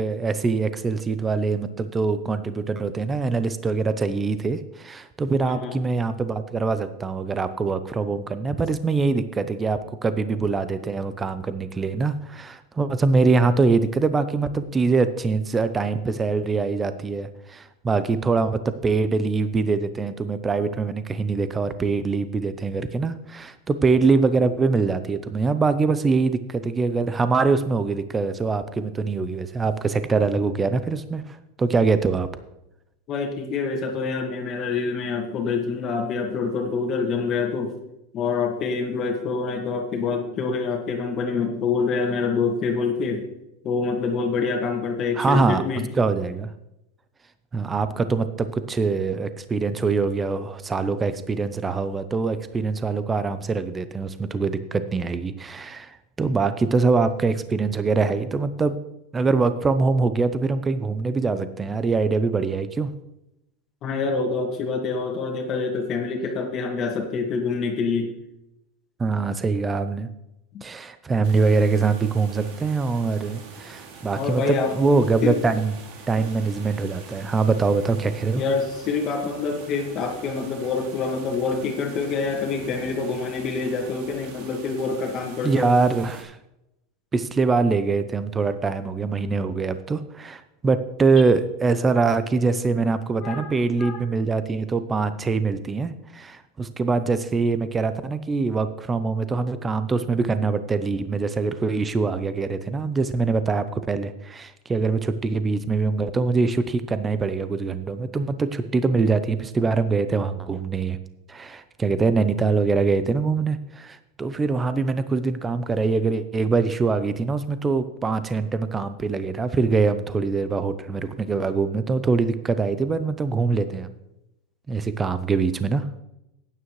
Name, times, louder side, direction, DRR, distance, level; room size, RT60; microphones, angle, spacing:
voice 1, 0.0-32.3 45.1-45.6 45.9-46.5 47.5-58.8 59.1-62.9 69.0-70.1 70.6-75.7 76.1-78.4 85.4-86.4 87.1-111.0 111.3-123.9 124.7-125.9, right 4 dB, 15° right, 11 dB, 0.6 m, -23 dB
voice 2, 5.4-5.8 33.1-37.7 38.1-43.2 43.6-45.9 63.8-68.1 70.5-70.6 74.2-74.7 75.2-75.4 78.4-85.8 93.2-93.5 93.8-94.0, left 4 dB, 35° left, 3 dB, 1.8 m, -26 dB
sound 1, 71.2-86.2, right 5 dB, 60° right, 2.3 m, -43 dB
12.5 x 9.6 x 3.2 m, 0.86 s
supercardioid pair, 145°, 0 cm